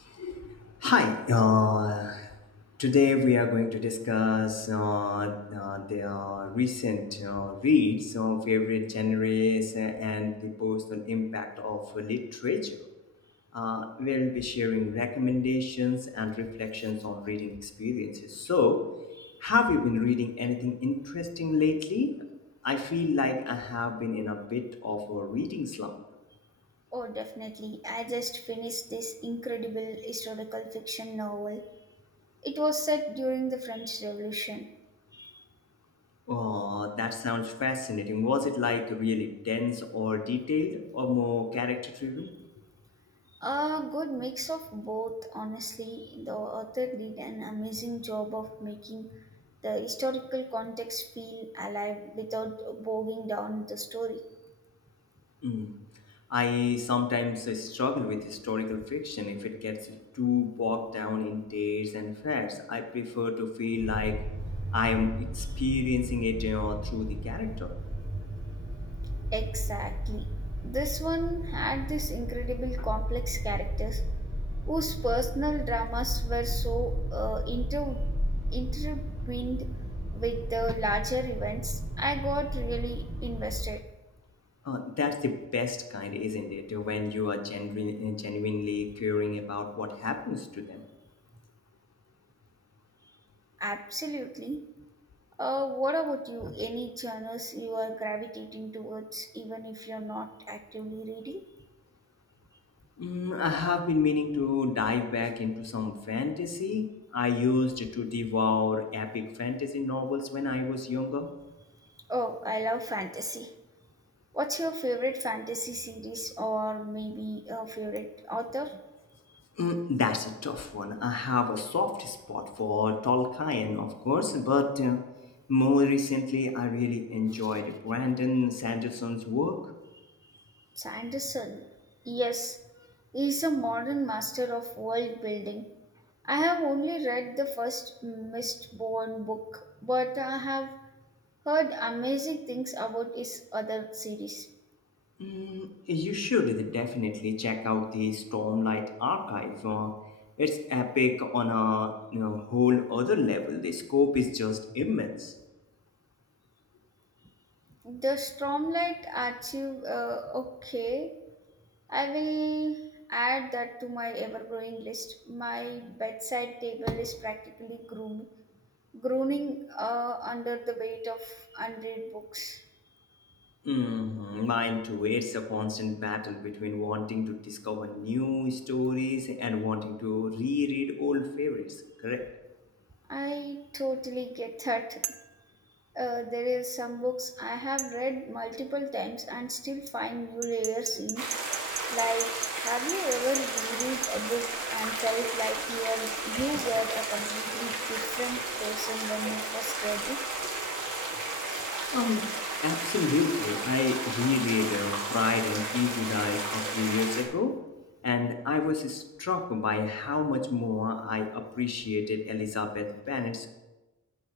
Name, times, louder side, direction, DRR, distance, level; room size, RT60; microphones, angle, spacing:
voice 1, 0.0-2.3 2.8-12.8 13.5-18.8 19.4-22.1 22.6-26.0 36.3-42.3 55.4-55.7 56.3-64.1 64.7-67.7 84.6-90.8 103.0-106.9 107.1-111.3 119.6-125.0 125.5-129.6 145.2-149.9 150.4-155.3 173.6-182.2 201.9-202.2 202.6-207.5 208.0-213.5, left 5 dB, 60° left, 6 dB, 1.1 m, -29 dB
voice 2, 26.9-31.6 32.4-34.7 35.1-35.5 43.4-49.1 49.6-54.2 69.3-70.3 70.6-74.0 74.7-78.0 78.5-79.0 79.3-79.7 80.1-83.8 93.6-94.6 95.4-101.4 112.1-113.5 114.3-118.8 127.3-127.4 130.7-131.6 132.0-132.6 133.1-135.7 136.2-140.7 141.5-144.5 157.8-161.1 161.9-162.8 163.1-168.3 168.9-172.6 183.1-185.0 185.9-191.2 191.9-200.2, right 1 dB, 10° right, 7 dB, 0.7 m, -33 dB
sound 1, 63.8-83.6, equal, 40° right, 4.3 m, -33 dB
sound 2, 185.0-185.3 187.8-187.9 190.4-194.1, right 9 dB, 65° right, 0.5 m, -34 dB
sound 3, 191.2-207.2, right 2 dB, 85° right, 2.0 m, -33 dB
13.0 x 7.3 x 4.9 m, 1.1 s
wide cardioid pair, 105°, 30 cm